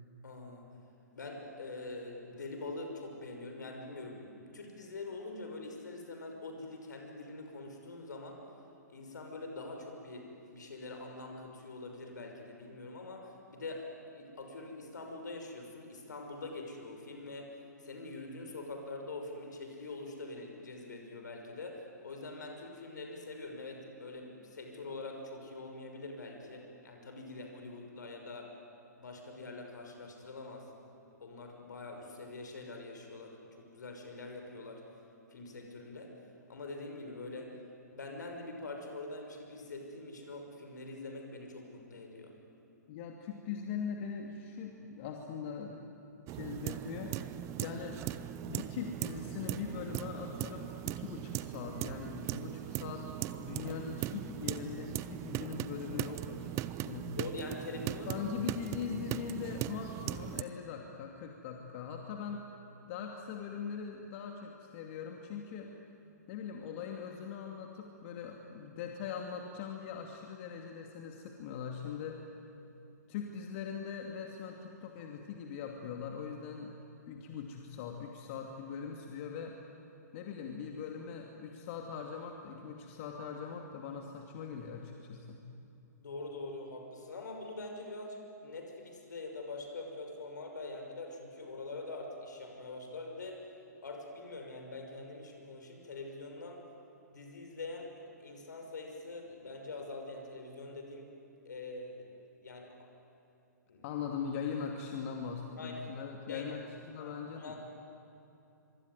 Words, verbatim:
A! Ben, eee, Deli Bal'ı çok beğeniyorum. Yani, bilmiyorum, Türk dizileri olunca, böyle, ister istemez o dili, kendi dilini konuştuğun zaman insan, böyle, daha çok bir bir şeylere anlam katıyor olabilir belki de, bilmiyorum ama bir de i atıyorum İstanbul'da yaşıyorsun, İstanbul'da geçiyor o film ve senin yürüdüğün sokaklarda o filmin çekiliyor oluşu da beni cezbediyor belki de. O yüzden ben Türk filmlerini seviyorum. Evet, böyle, sektör olarak çok iyi olmayabilir belki. Yani, tabii ki de Hollywood'la ya da başka bir yerle karşılaştırılamaz. Onlar bayağı üst seviye şeyler yaşıyorlar, çok güzel şeyler yapıyorlar film sektöründe ama dediğim gibi, böyle, benden de bir parça oradaymış gibi hissettiğim için o filmleri izlemek beni çok mutlu ediyor. Ya, Türk dizilerinde beni şu aslında cezbediyor, yani, bir Türk dizisinin bir bölümü atıyorum iki buçuk saat, yani, iki buçuk saat dünyanın hiçbir yerinde hiçbir dizinin bölümü yok açıkçası. O, yani, Bence bir dizi izlediğinde maksimum elli dakika, kırk dakika. Hatta ben daha kısa bölümleri daha çok seviyorum. Çünkü ne bileyim, olayın özünü anlatıp böyle detay anlatacağım diye aşırı derecede seni sıkmıyorlar. Şimdi Türk dizilerinde resmen TikTok editi gibi yapıyorlar. O yüzden iki buçuk saat, üç saat bir bölüm sürüyor ve ne bileyim, bir bölüme üç saat harcamak da iki buçuk saat harcamak da bana saçma geliyor açıkçası. Doğru, doğru, haklısın ama bunu bence birazcık Netflix'te ya da başka platformlarda yendiler çünkü oralara da artık iş yapmaya başladılar. Bir de artık bilmiyorum, yani, ben kendim için konuşayım, televizyondan dizi izleyen insan sayısı bence azaldı. Yani, televizyon dediğim, eee, yani Anladım, yayın akışından bahsediyorsun. Aynen. Evet, yayın akışı da bence de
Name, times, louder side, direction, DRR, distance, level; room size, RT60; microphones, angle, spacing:
voice 1, 0.2-0.7 1.1-8.4 8.9-17.5 17.8-28.6 29.0-30.7 31.2-34.8 35.3-36.2 36.5-37.5 37.9-42.3 57.2-58.2 86.0-93.4 93.8-96.6 97.1-97.9 98.2-101.1 101.4-102.1 102.4-102.8 103.7-103.9 105.6-105.9 106.3-106.5 106.9-107.6, left 2 dB, 75° left, 3 dB, 6.0 m, -44 dB
voice 2, 42.9-45.8 46.3-47.2 47.6-48.0 48.4-53.1 53.4-57.2 58.1-62.5 62.9-65.7 66.3-72.2 73.1-76.7 77.0-79.5 80.1-85.5 103.8-107.5, left 6 dB, 45° left, 2 dB, 2.6 m, -41 dB
water droppin from faucet, 46.3-60.4, right 13 dB, 30° right, 0.8 m, -39 dB
25.5 x 24.0 x 9.5 m, 2.7 s
hypercardioid pair, 125°, 10 cm